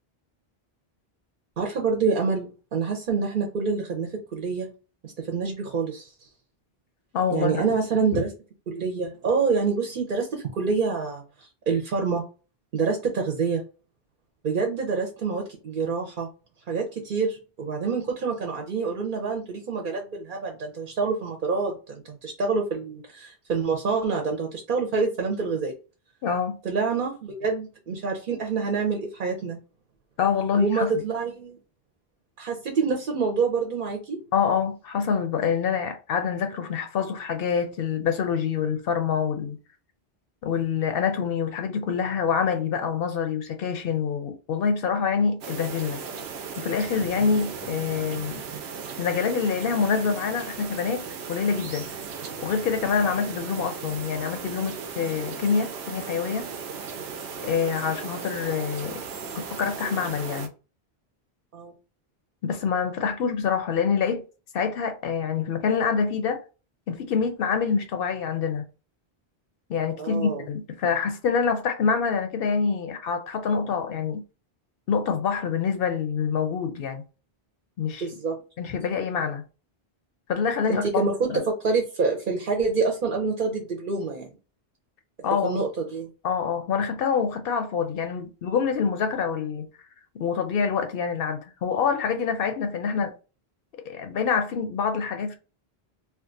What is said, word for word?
عارفة برضه يا أمل، أنا حاسة إن إحنا كل اللي خدناه في الكلية ما استفدناش بيه خالص. آه والله. يعني أنا مثلًا درست في الكلية آه، يعني بُصّي درست في الكلية الفارما، درست تغذية، بجد درست مواد ك جراحة، حاجات كتير، وبعدين من كتر ما كانوا قاعدين يقولوا لنا بقى أنتم ليكم مجالات بالهبل، ده أنتم هتشتغلوا في المطارات، ده أنتم هتشتغلوا في ال في المصانع، ده أنتم هتشتغلوا في هيئة سلامة الغذاء. آه. طلعنا بجد مش عارفين إحنا هنعمل إيه في حياتنا، آه والله وأمّا حصل. تطلعي حسيتِ بنفس الموضوع برضه معاكِ؟ آه، آه، حصل ب إننا قعدنا نذاكره ونحفظه في حاجات الباثولوجي والفارما وال والأناتومي والحاجات دي كلّها وعملي بقى ونظري وسكاشن و والله بصراحة يعني اتبهدلنا، وفي الآخر يعني آمم، المجالات اللي ليها مناسبة معانا إحنا كبنات قليلة جدًا، وغير كده كمان أنا عملت دبلومة أصلًا، يعني عملت دبلومة كيميا، كيميا حيوية آآ، عشان خاطر آه، كنت بافكر أفتح معمل يعني. آه. بس ما فتحتوش بصراحة، لإني لقيت ساعتها آآ يعني في المكان اللي أنا قاعدة فيه ده، كان في كمية معامل مش طبيعية عندنا، يعني كتير آه. جدًا، فحسيت إن أنا لو فتحت معمل أنا كده يعني هات حاطة نقطة يعني نقطة في بحر بالنسبة للموجود يعني، مش ما بالضبط. كانش هيبقى ليه أي معنى، فده اللي خلّاني أنتِ كان أحبطه المفروض بصراحة. تفكّري في في الحاجة دي أصلًا قبل ما تاخدي الدبلومة يعني، اللي آه في والله. النقطة دي. آه، آه، وأنا خدتها وخدتها على الفاضي، يعني بجملة المذاكرة وال وتضييع الوقت يعني اللي عدّى، هو آه الحاجات دي نفعتنا في إن إحنا آآ بقينا عارفين بعض الحاجات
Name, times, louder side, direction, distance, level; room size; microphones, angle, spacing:
voice 1, 1.6-4.7 5.0-6.1 7.3-8.3 8.7-12.2 12.7-13.6 14.4-16.3 16.7-25.7 26.6-29.6 30.5-31.6 32.4-34.2 61.5-61.7 70.0-70.4 78.0-78.4 80.7-84.3 85.4-86.1, right 4 dB, 60° right, 0.8 m, -27 dB
voice 2, 7.1-7.6 8.1-8.2 26.2-26.6 30.2-31.0 34.3-39.6 40.4-46.0 46.6-48.4 49.0-51.8 52.4-56.5 57.4-59.0 59.3-60.5 62.4-64.2 64.5-66.4 66.9-68.6 69.7-74.2 74.9-77.0 77.8-78.0 78.6-79.4 80.3-81.0 81.3-81.4 85.2-85.6 86.2-89.7 90.1-93.1 93.9-95.4, left 6 dB, 70° left, 0.7 m, -26 dB
sound 1, 45.4-60.5, right 6 dB, 90° right, 0.8 m, -36 dB
2.6 x 2.4 x 3.8 m
omnidirectional pair, 1.0 m